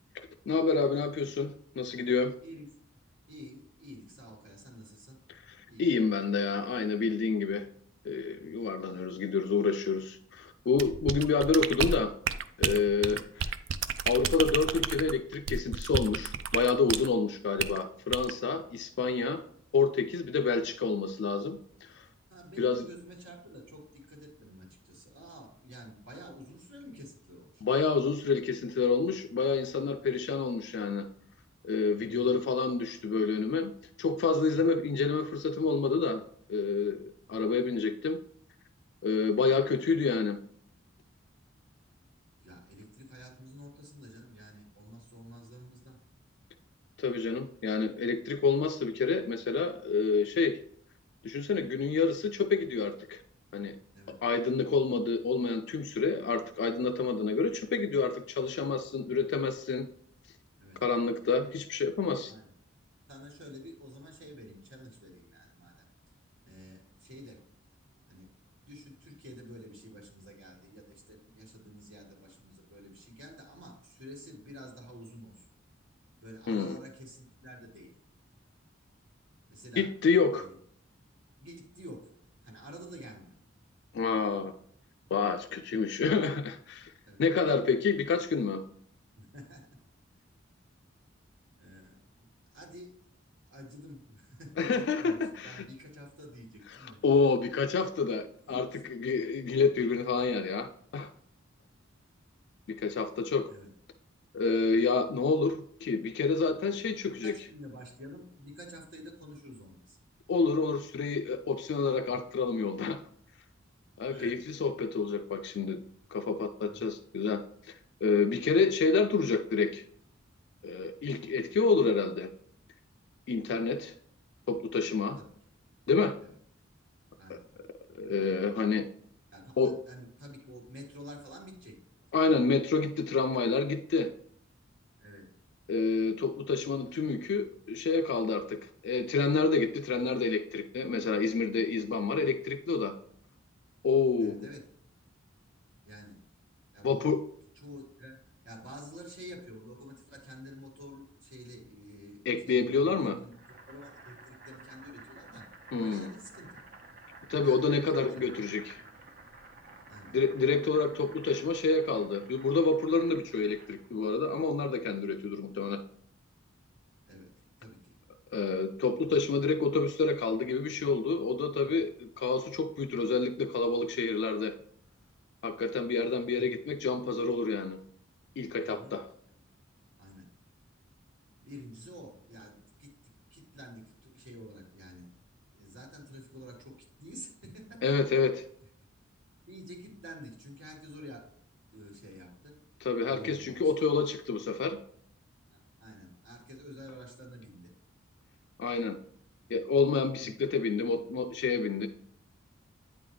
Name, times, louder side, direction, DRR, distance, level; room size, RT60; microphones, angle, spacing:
voice 1, 0.1-2.3 5.3-7.7 8.0-12.1 12.6-13.2 14.1-19.4 19.7-22.1 22.6-22.9 27.6-31.1 31.6-33.7 34.0-36.2 36.5-38.2 39.0-40.4 47.0-50.6 51.2-53.2 53.5-53.8 54.2-59.9 60.8-62.3 76.5-76.8 79.8-80.5 83.9-84.5 85.1-86.9 87.2-88.6 94.6-95.7 96.7-98.7 99.0-101.1 102.7-103.5 104.3-107.3 110.3-113.0 114.0-115.8 116.1-119.8 120.6-122.3 123.3-123.9 124.5-125.2 125.9-126.2 128.0-128.9 129.6-129.8 132.1-134.1 135.7-143.0 143.8-144.5 146.8-147.2 152.3-153.2 155.7-156.1 157.3-158.8 160.1-165.8 168.3-174.6 175.4-177.8 178.4-179.1 187.8-188.4 192.8-194.8 198.6-199.0 199.5-201.9, left 4 dB, 60° left, 5 dB, 0.3 m, -28 dB
voice 2, 2.4-2.7 3.3-5.2 5.5-6.1 8.5-8.6 13.0-13.3 22.3-27.6 31.9-32.5 37.2-37.5 42.4-46.0 53.9-54.2 60.6-60.8 62.3-62.5 63.1-65.8 66.4-67.4 68.1-68.4 68.6-75.4 76.2-77.9 79.5-79.9 80.3-80.5 81.4-82.1 82.4-83.4 87.1-87.2 89.1-89.8 91.6-92.9 93.5-97.0 98.5-98.7 103.5-103.7 107.0-110.0 112.1-112.2 114.1-114.4 116.6-116.9 125.2-125.3 126.2-126.3 127.2-127.5 129.3-131.8 135.0-135.3 144.2-144.7 145.8-146.2 146.7-147.2 147.5-148.1 148.4-156.6 157.4-158.4 159.9-160.2 167.0-167.3 167.6-167.9 171.6-171.8 176.4-176.8 178.6-179.0 180.0-180.3 181.4-185.1 185.5-188.0 189.5-191.3 191.7-192.6 193.1-193.9 195.5-197.7 200.2-200.5, equal, 70° right, 0 dB, 1.7 m, -49 dB
sound 1, 10.8-17.1 17.6-17.8 18.1-18.3, right 7 dB, 90° right, 0.4 m, -31 dB
Boiling, 153.3-164.0, right 3 dB, 50° right, 0.8 m, -52 dB
8.6 x 3.9 x 3.2 m, 0.64 s
head